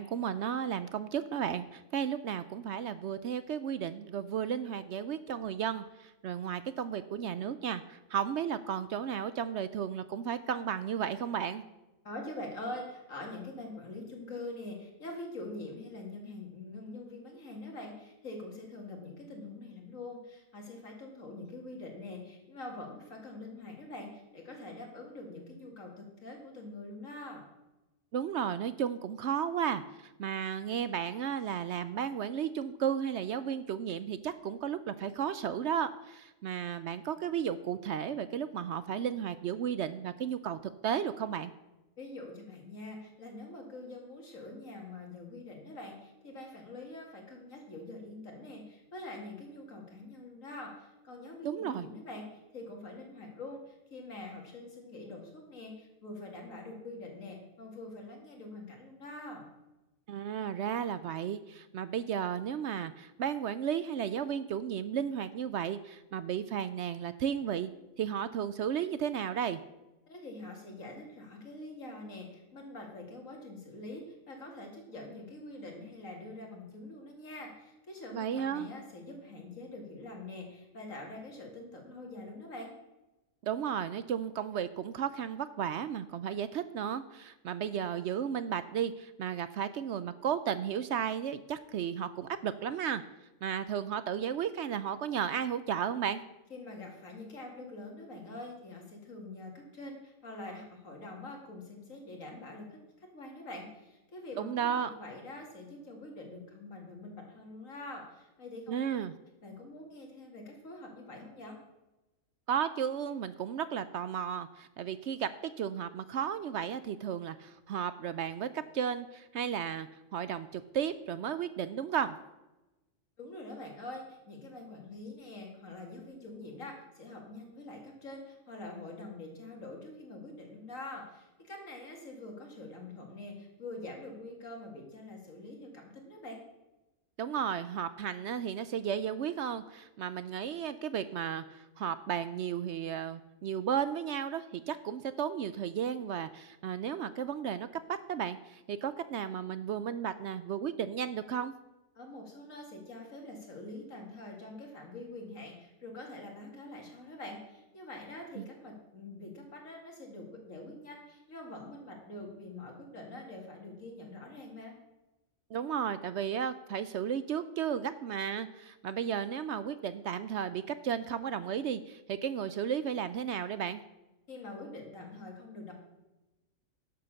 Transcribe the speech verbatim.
của mình á, làm công chức đó bạn, cái lúc nào cũng phải là vừa theo cái quy định rồi vừa linh hoạt giải quyết cho người dân. Rồi ngoài cái công việc của nhà nước nha, không biết là còn chỗ nào ở trong đời thường là cũng phải cân bằng như vậy không bạn? Có chứ bạn ơi, ở những cái ban quản lý chung cư nè, giáo viên chủ nhiệm hay là nhân hàng nhân nhân viên bán hàng đó bạn, thì cũng sẽ thường gặp những cái tình huống này lắm luôn. Họ sẽ phải tuân thủ những cái quy định nè, nhưng mà vẫn phải cần linh hoạt đó bạn, để có thể đáp ứng được những cái nhu cầu thực tế của từng người luôn đó. Đúng rồi, nói chung cũng khó quá à. Mà nghe bạn á, là làm ban quản lý chung cư hay là giáo viên chủ nhiệm thì chắc cũng có lúc là phải khó xử đó. Mà bạn có cái ví dụ cụ thể về cái lúc mà họ phải linh hoạt giữa quy định và cái nhu cầu thực tế được không bạn? Ví dụ cho bạn nha, là nếu mà cư dân muốn sửa nhà mà giờ quy định đó bạn, thì ban quản lý á, phải cân nhắc giữa giờ yên tĩnh nè, với lại những cái nhu cầu cá nhân luôn đó. Còn giáo viên Đúng chủ rồi. nhiệm đó bạn, thì cũng phải linh hoạt luôn, khi mà học sinh xin nghỉ đột xuất nè, vừa phải đảm bảo được quy định nè, mà vừa phải lắng nghe được hoàn cảnh luôn đó. À, ra là vậy. Mà bây giờ nếu mà ban quản lý hay là giáo viên chủ nhiệm linh hoạt như vậy mà bị phàn nàn là thiên vị thì họ thường xử lý như thế nào đây? Thế thì họ sẽ giải thích rõ cái lý do nè, minh bạch về cái quá trình xử lý và có thể trích dẫn những cái quy định hay là đưa ra bằng chứng luôn đó nha. Cái sự minh Vậy bạch hả? này á, sẽ giúp hạn chế được hiểu lầm nè và tạo ra cái sự tin tưởng lâu dài luôn đó bạn. Đúng rồi, nói chung công việc cũng khó khăn vất vả mà còn phải giải thích nữa. Mà bây giờ giữ minh bạch đi, mà gặp phải cái người mà cố tình hiểu sai thế chắc thì họ cũng áp lực lắm ha. Mà thường họ tự giải quyết hay là họ có nhờ ai hỗ trợ không bạn? Khi mà gặp phải những cái áp lực lớn đó bạn ơi, thì họ sẽ thường nhờ cấp trên hoặc là hội đồng á, cùng xem xét để đảm bảo được khách, khách quan đó bạn. Cái việc mà Đúng phối hợp như đó. vậy đó sẽ giúp cho quyết định được công bằng và minh bạch hơn luôn đó. Vậy thì không biết À. bạn có muốn nghe thêm về cách phối hợp như vậy không vậy? Có chứ, mình cũng rất là tò mò, tại vì khi gặp cái trường hợp mà khó như vậy á, thì thường là họp rồi bàn với cấp trên hay là hội đồng trực tiếp rồi mới quyết định đúng không? Đúng rồi đó bạn ơi, những cái ban quản lý nè hoặc là giáo viên chủ nhiệm đó sẽ họp nhanh với lại cấp trên hoặc là hội đồng để trao đổi trước khi mà quyết định luôn đó. Cái cách này á, sẽ vừa có sự đồng thuận nè, vừa giảm được nguy cơ mà bị cho là xử lý theo cảm tính đó bạn. Đúng rồi, họp hành á, thì nó sẽ dễ giải quyết hơn, mà mình nghĩ cái việc mà họp bàn nhiều thì, ờ, nhiều bên với nhau đó thì chắc cũng sẽ tốn nhiều thời gian và, à, nếu mà cái vấn đề nó cấp bách đó bạn, thì có cách nào mà mình vừa minh bạch nè, vừa quyết định nhanh được không? Ở một số nơi sẽ cho phép là xử lý tạm thời trong cái phạm vi quyền hạn, rồi có thể là báo cáo lại sau đó bạn. Như vậy đó thì các mặt việc cấp bách đó, nó sẽ được quyết- giải quyết nhanh, nhưng mà vẫn minh bạch được vì mọi quyết định đó đều phải được ghi nhận rõ ràng mà. Đúng rồi, tại vì á phải xử lý trước chứ, gấp mà. Mà bây giờ nếu mà quyết định tạm thời bị cấp trên không có đồng ý đi, thì cái người xử lý phải làm thế nào đây bạn? Khi mà quyết định tạm thời không được đồng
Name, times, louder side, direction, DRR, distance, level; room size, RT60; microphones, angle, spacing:
voice 1, 0.0-11.6 28.1-41.5 51.4-51.9 60.1-67.7 68.0-69.6 78.1-78.7 83.4-93.0 93.4-96.2 104.4-104.9 108.7-109.1 112.5-122.2 137.2-151.5 158.4-158.5 165.5-173.8, right 8 dB, 65° right, 14 dB, 0.8 m, -34 dB
voice 2, 12.0-27.4 42.0-59.5 70.1-82.7 96.5-102.8 103.1-108.9 109.4-111.6 123.2-136.4 152.0-164.7 174.3-175.7, left 2 dB, 75° left, 1 dB, 2.7 m, -45 dB
11.0 x 6.8 x 6.5 m, 1.0 s
omnidirectional pair, 1.4 m